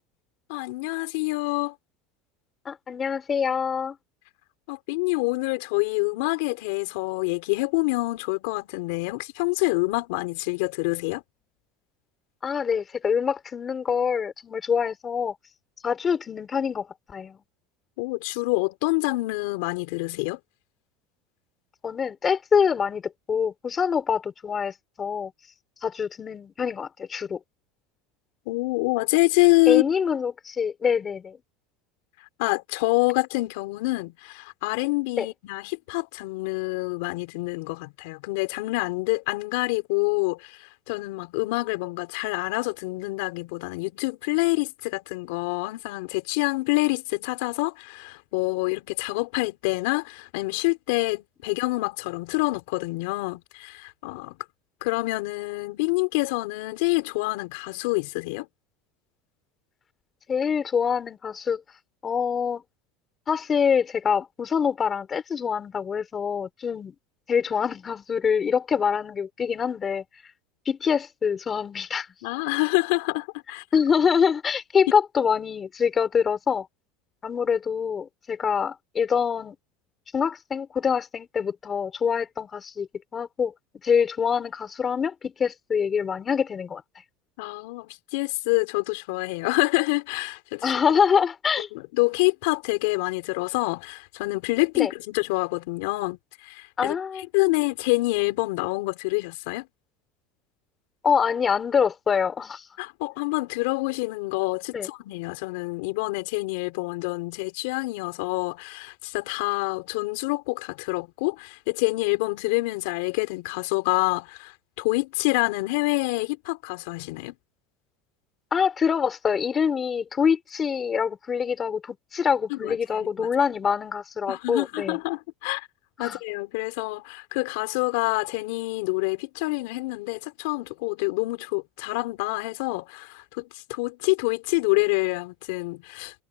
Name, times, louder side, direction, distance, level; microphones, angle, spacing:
voice 1, 0.5-1.7 4.7-11.2 18.0-20.4 28.5-29.8 32.4-54.3 54.8-58.5 72.2-73.6 87.4-90.6 91.7-96.9 97.3-99.7 102.8-117.3 122.5-123.3 124.3-125.7 126.0-136.1, left 24 dB, 70° left, 4.7 m, -27 dB
voice 2, 2.6-4.0 12.4-15.4 15.8-17.4 21.8-25.3 25.8-27.4 29.7-31.4 35.2-35.3 60.3-61.6 62.0-62.6 63.3-66.9 67.3-70.0 70.6-72.1 73.7-76.7 77.2-79.6 80.1-82.9 83.1-83.5 83.8-86.8 90.6-91.7 94.7-94.9 96.8-97.2 101.0-102.7 104.7-104.9 118.5-125.0 126.0-126.2, left 6 dB, 20° left, 6.0 m, -25 dB
cardioid pair, 165°, 0 cm